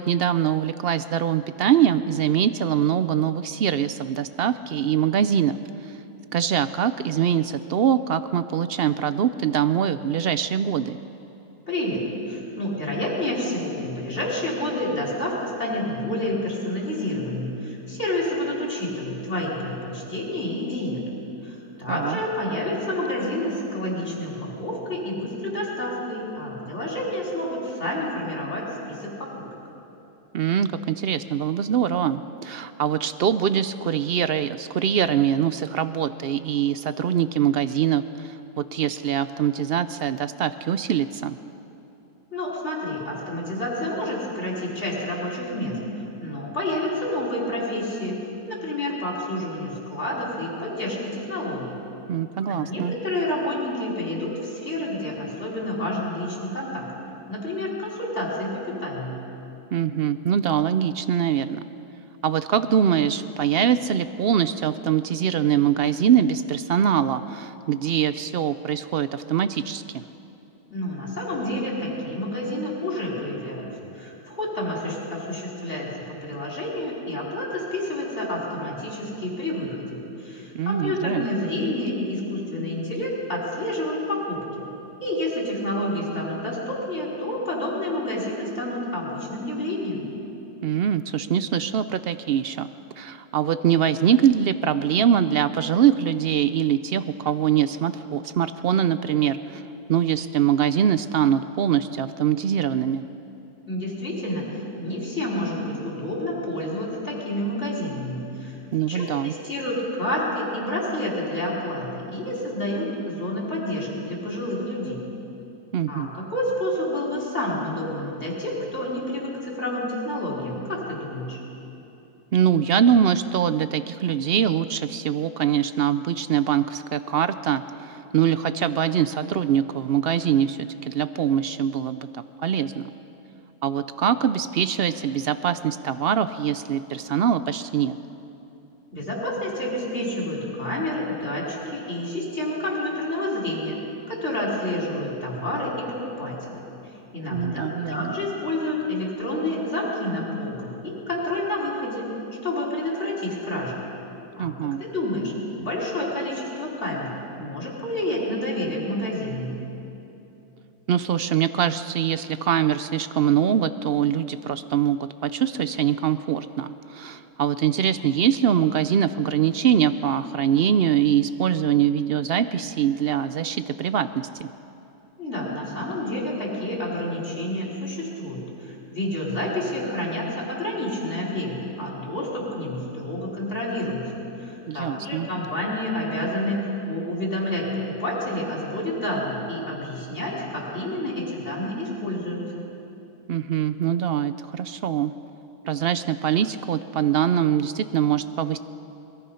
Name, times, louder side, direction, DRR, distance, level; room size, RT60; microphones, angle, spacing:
voice 1, 0.0-5.6 6.3-11.0 21.9-22.2 30.3-41.4 52.1-53.0 59.7-61.6 62.2-70.0 80.5-81.3 90.6-92.7 93.0-99.6 99.9-103.1 108.7-109.3 115.7-116.1 122.3-132.9 133.6-138.0 147.3-148.1 154.4-154.8 160.9-174.5 184.7-185.3 193.3-195.1 195.6-198.6, right 9 dB, 80° right, 12 dB, 0.5 m, -23 dB
voice 2, 11.7-21.0 21.4-29.3 42.3-45.8 46.2-48.2 48.5-51.8 52.4-56.9 57.3-59.2 70.7-84.7 85.0-90.1 103.7-104.5 104.8-108.6 108.9-115.0 115.9-121.4 138.9-143.8 144.1-146.6 147.1-152.1 152.4-153.8 154.4-155.3 155.6-157.1 157.4-159.5 175.2-192.4, left 1 dB, 45° left, -4 dB, 5.0 m, -29 dB
22.5 x 22.0 x 5.7 m, 3.0 s
omnidirectional pair, 1.6 m